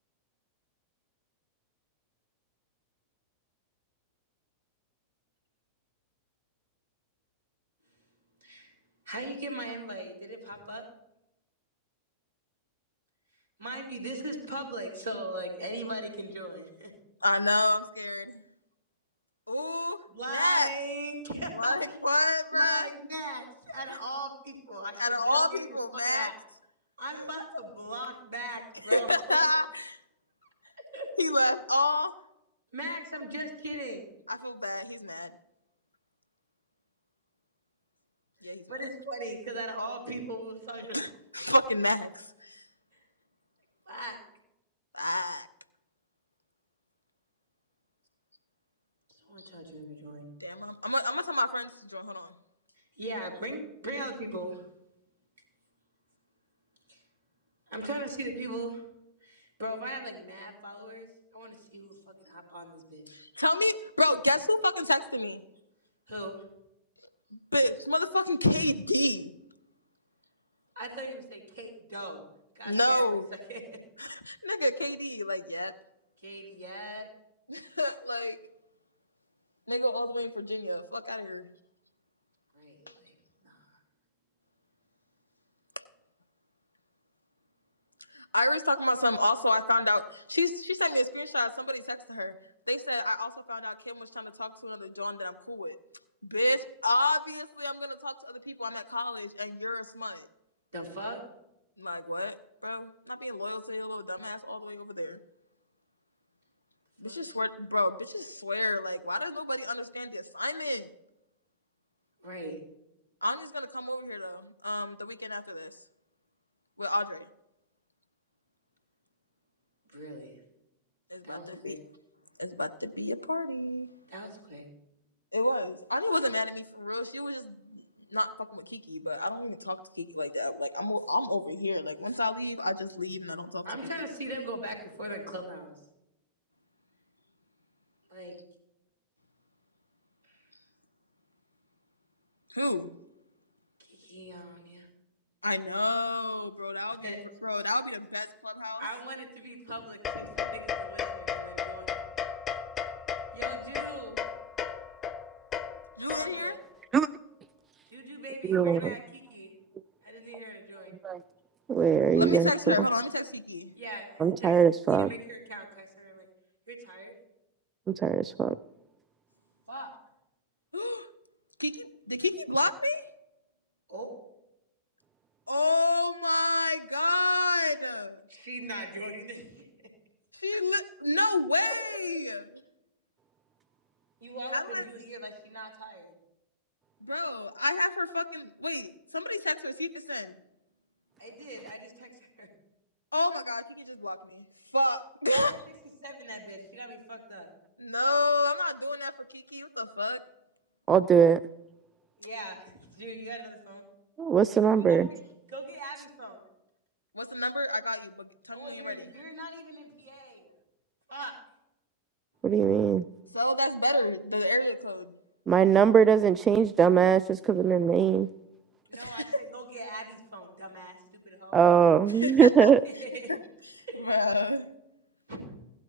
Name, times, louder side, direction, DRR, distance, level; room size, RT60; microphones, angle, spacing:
voice 1, 8.4-8.7 9.1-10.8 13.6-16.9 20.1-22.0 22.5-26.3 27.0-29.4 30.8-31.1 32.7-34.1 38.7-41.0 43.9-44.2 49.1-50.3 53.0-54.7 56.9-57.0 57.7-58.9 59.2-61.1 61.3-63.2 66.1-66.3 70.8-72.2 72.5-73.0 73.5-73.8 76.2-77.1 82.5-83.1 83.4-83.6 100.7-101.2 107.0-107.2 112.2-112.6 119.9-120.3 121.2-121.8 124.1-124.6 133.6-135.7 138.1-138.3 140.3-140.4 143.8-144.9 147.0-147.2 148.8-152.0 152.5-152.6 153.3-154.2 156.1-156.6 157.9-159.5 160.0-160.9 163.7-164.5 164.9-166.3 166.7-167.1 169.7-169.9 173.9-174.1 178.3-179.9 181.7-181.8 182.2-182.4 184.2-186.1 191.2-192.1 192.4-192.5 195.3-195.5 196.0-197.5 202.2-203.8 204.7-205.2 205.5-206.4 208.5-210.5 211.1-211.4 218.9-221.6 222.8-223.3 223.9-224.0 225.3-225.6, right 1 dB, 70° right, 2 dB, 3.0 m, -39 dB
voice 2, 17.2-18.4 19.5-20.0 20.3-20.7 21.5-22.9 25.0-26.3 27.2-27.3 28.9-30.0 31.2-32.1 34.3-35.3 38.4-38.6 40.9-42.6 44.9-45.5 49.4-49.5 50.4-52.3 63.1-65.4 67.3-69.3 72.7-73.2 74.0-75.7 77.5-78.4 79.7-81.5 88.1-92.3 92.7-95.8 96.2-100.3 101.8-102.4 102.6-105.2 107.0-110.9 113.2-115.7 116.8-117.2 121.1-121.8 122.4-123.9 125.3-127.8 128.1-133.6 142.5-142.9 145.4-147.1 147.4-148.9 156.0-156.6 162.1-163.7 170.7-171.1 171.6-173.1 175.5-178.2 180.3-182.4 184.5-184.8 187.0-190.3 193.1-194.4 194.7-195.5 197.8-200.2 207.1-209.1 213.3-215.1 218.9-219.4 222.2-222.7 223.3-223.4 224.0-224.7, left 1 dB, 85° left, 13 dB, 0.6 m, -29 dB
sound 1, 150.0-156.6, left 7 dB, 25° left, 0.7 m, -36 dB
voice 3, 158.5-158.9 161.0-161.2 161.7-162.9 164.2-165.1 167.9-168.6 200.9-201.4 204.2-205.1 212.4-213.0 215.5-218.3 221.5-222.8, right 7 dB, 25° right, 14 dB, 0.3 m, -22 dB
16.5 x 12.0 x 2.9 m, 0.85 s
figure-of-eight pair, 90°, 0 cm